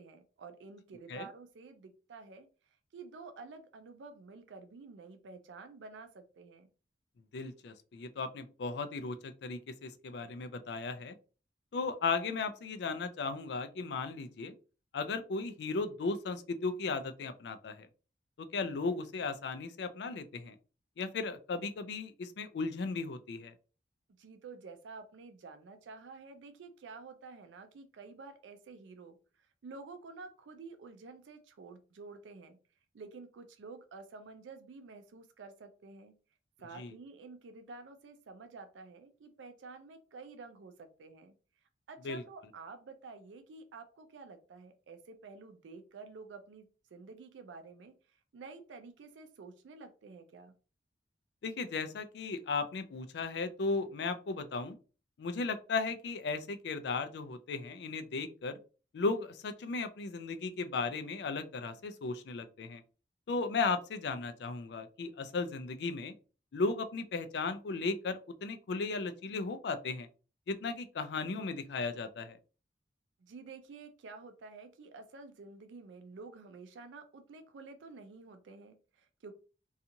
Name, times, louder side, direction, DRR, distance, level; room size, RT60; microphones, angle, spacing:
voice 1, 0.0-6.7 24.2-32.6 32.9-36.1 36.6-41.3 41.9-50.5 73.2-79.3, right 4 dB, 85° right, 8 dB, 0.4 m, -50 dB
voice 2, 7.3-11.1 11.7-14.5 14.9-17.9 18.4-20.6 21.0-23.5 36.8-36.9 42.0-42.2 51.4-54.8 55.2-58.6 58.9-62.8 63.3-66.1 66.5-70.1 70.5-72.4, left 4 dB, 65° left, 10 dB, 0.4 m, -36 dB
2.8 x 2.3 x 2.6 m, 0.36 s
head